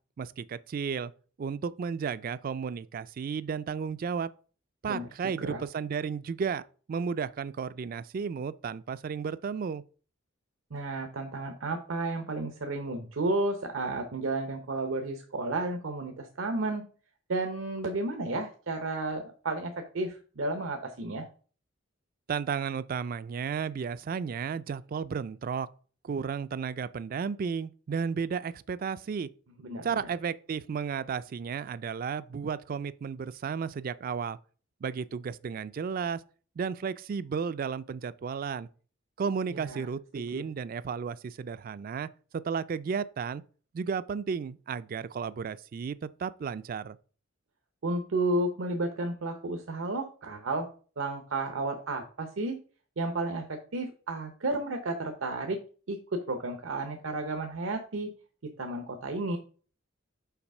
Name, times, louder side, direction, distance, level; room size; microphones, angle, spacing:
voice 1, 0.2-1.1 1.4-4.3 4.8-6.6 6.9-9.8 22.3-25.7 26.0-29.3 29.8-34.4 34.8-36.2 36.6-38.7 39.2-42.1 42.4-43.4 43.7-47.0, right 6 dB, 45° right, 0.3 m, -33 dB
voice 2, 10.7-16.8 17.3-21.3 29.6-30.1 39.5-39.8 40.1-40.5 47.8-50.7 51.0-52.6 53.0-55.6 55.9-58.1 58.6-59.4, right 2 dB, 85° right, 0.8 m, -32 dB
5.8 x 4.1 x 5.3 m
head